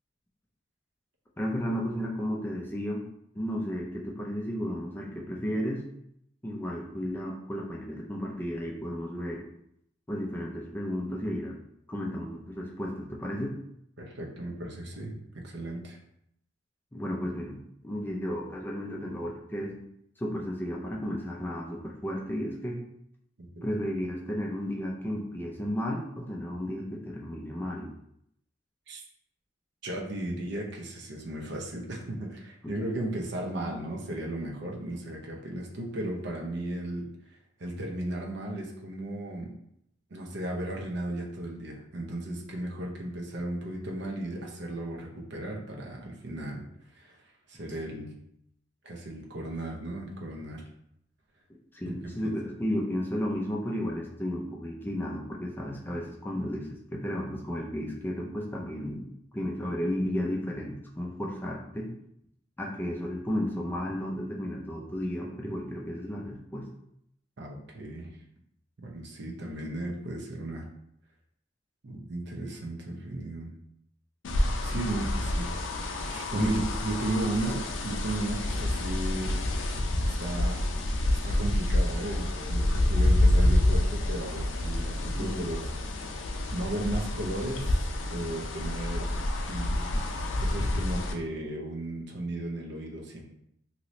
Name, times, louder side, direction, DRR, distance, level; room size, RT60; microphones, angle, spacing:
voice 1, 1.4-3.1 3.3-5.8 6.4-9.4 10.1-11.6 11.9-13.5 16.9-17.6 17.8-19.7 20.2-22.8 23.6-27.9 32.6-32.7 51.7-59.0 59.3-61.9 62.6-66.7 76.3-76.6 85.1-85.3, equal, 10° left, -2 dB, 0.4 m, -33 dB
voice 2, 14.0-16.0 23.4-23.7 28.9-29.0 29.8-37.1 37.6-39.5 40.1-46.6 46.9-47.2 47.5-48.2 48.8-50.6 51.9-52.0 52.2-52.3 67.4-68.2 68.8-70.7 71.8-73.5 74.3-75.6 75.9-79.4 80.0-80.6 81.1-86.0 86.5-87.8 88.1-89.1 89.5-93.3, right 1 dB, 60° right, -1 dB, 0.6 m, -35 dB
sound 1, 74.2-91.1, left 1 dB, 70° left, 0.4 m, -28 dB
2.9 x 2.6 x 3.1 m, 0.74 s
head